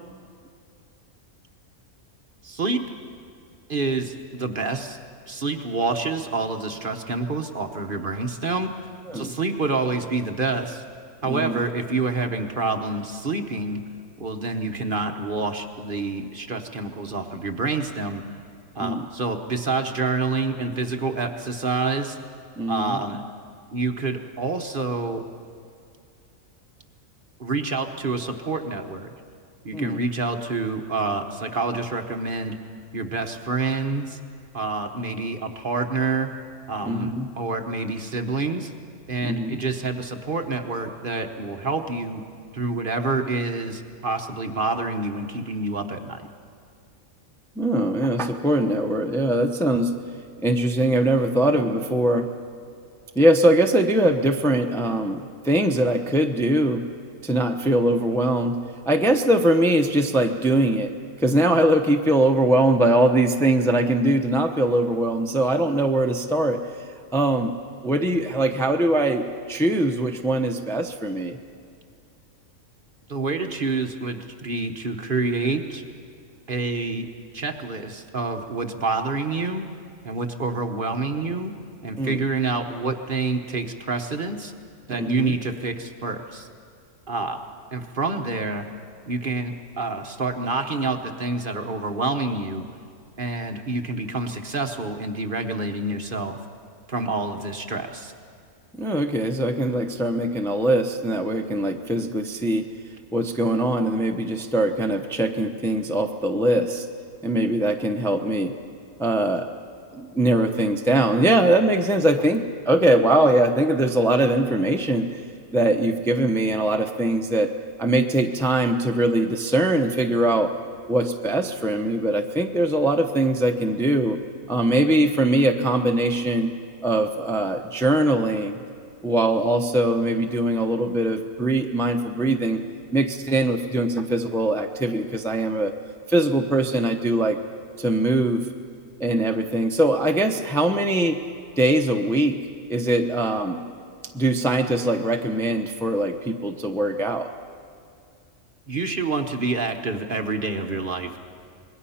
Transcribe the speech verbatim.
sleep is the best. Sleep washes all of the stress chemicals off of your brainstem. So sleep would always be the best. However, mm-hmm. if you are having problems sleeping, well, then you cannot wash the stress chemicals off of your brainstem. Um, mm-hmm. So besides journaling and physical exercise, mm-hmm. um, you could also reach out to a support network. You can mm-hmm. reach out to uh, psychologists recommend your best friends, uh, maybe a partner, um, mm-hmm. or maybe siblings, and mm-hmm. you just have a support network that will help you through whatever is possibly bothering you and keeping you up at night. Oh, yeah, support network. Yeah, that sounds interesting. I've never thought of it before. Yeah, so I guess I do have different um, things that I could do to not feel overwhelmed. I guess though for me it's just like doing it, because now I low-key feel overwhelmed by all these things that I can do to not feel overwhelmed, so I don't know where to start. Um, what do you, like how do I choose which one is best for me? The way to choose would be to create a checklist of what's bothering you and what's overwhelming you, and mm. figuring out what thing takes precedence that you need to fix first. Uh, and from there, you can uh, start knocking out the things that are overwhelming you, and you can become successful in deregulating yourself from all of this stress. Oh, okay, so I can like start making a list, and that way I can like physically see what's going on, and maybe just start kind of checking things off the list, and maybe that can help me uh, narrow things down. Yeah, that makes sense. I think, okay, wow, yeah, I think that there's a lot of information that you've given me, and a lot of things that I may take time to really discern and figure out what's best for me, but I think there's a lot of things I can do. Um, maybe for me, a combination of uh, journaling while also maybe doing a little bit of breathe, mindful breathing mixed in with doing some physical activity, because I am a physical person. I do like to move and everything. So I guess how many days a week is it, um, do scientists like recommend for like people to work out? You should want to be active every day of your life.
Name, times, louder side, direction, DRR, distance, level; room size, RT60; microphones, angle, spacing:
voice 1, 2.4-2.9 3.7-5.0 5.3-8.9 9.1-10.8 11.2-13.8 14.2-18.2 18.7-22.2 22.7-23.2 23.7-25.2 27.4-29.1 29.6-32.6 32.9-34.2 34.5-36.3 36.7-38.7 39.1-42.2 42.5-46.3 73.1-75.8 76.5-77.1 77.3-79.6 80.0-81.5 81.8-84.5 84.9-86.5 87.1-87.4 87.7-88.7 89.1-92.7 93.2-96.4 96.9-98.1 148.7-151.2, right 3 dB, 45° right, 5 dB, 1.2 m, -27 dB
voice 2, 11.2-11.7 18.8-19.0 22.6-23.0 29.7-30.0 36.8-37.3 39.2-39.6 47.6-49.9 50.4-52.3 53.2-56.9 57.2-58.6 58.9-60.9 61.2-66.6 67.1-67.5 67.8-71.4 82.0-82.2 84.9-85.3 98.8-102.7 103.1-106.8 107.2-108.5 109.0-109.5 109.9-115.1 115.5-117.5 117.8-120.5 120.9-124.2 124.5-126.5 126.8-128.6 129.0-132.6 132.9-135.7 136.1-137.4 137.8-138.5 139.0-141.2 141.6-142.4 142.7-143.6 144.1-147.3, right 1 dB, ahead, 4 dB, 0.7 m, -22 dB
26.0 x 21.0 x 5.7 m, 2.4 s
omnidirectional pair, 1.4 m